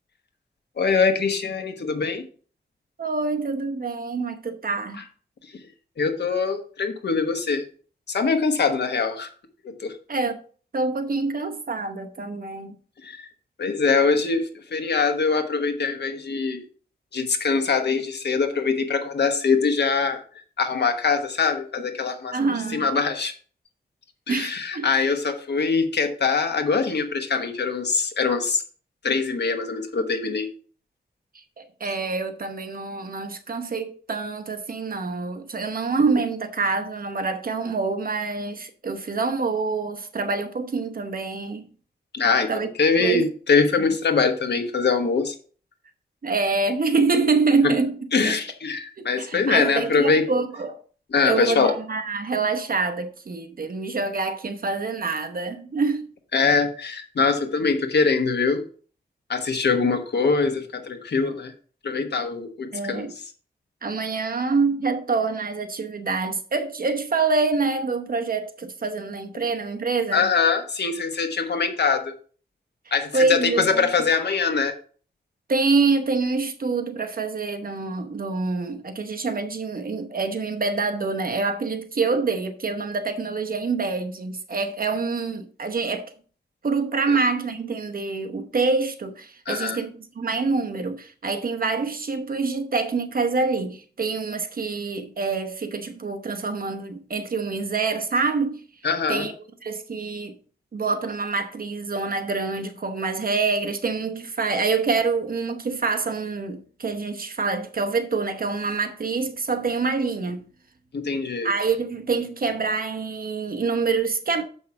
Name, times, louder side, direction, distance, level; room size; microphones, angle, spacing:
voice 1, 0.8-2.2 6.0-7.6 8.1-9.3 9.6-9.9 13.0-13.3 13.6-16.6 17.1-20.2 20.6-23.3 24.3-28.6 29.0-30.5 42.1-42.5 42.8-45.3 47.6-47.7 48.1-50.2 51.1-51.7 56.3-58.6 59.3-61.5 61.8-63.1 70.1-72.1 72.9-74.8 87.1-87.2 89.5-89.8 98.8-99.3 110.9-111.5, left 4 dB, 85° left, 1.2 m, -23 dB
voice 2, 3.0-5.0 10.1-10.4 10.7-12.7 22.3-22.9 24.3-24.9 31.3-41.7 42.5-42.7 43.0-43.3 43.8-43.9 46.2-48.4 49.0-50.8 51.3-56.1 62.7-63.1 63.8-70.3 73.1-73.8 75.5-86.1 86.6-98.6 99.1-99.3 99.6-100.4 100.7-110.4 111.4-114.4, right 4 dB, 60° right, 0.9 m, -26 dB
7.1 x 5.6 x 4.7 m
wide cardioid pair, 85°, 17 cm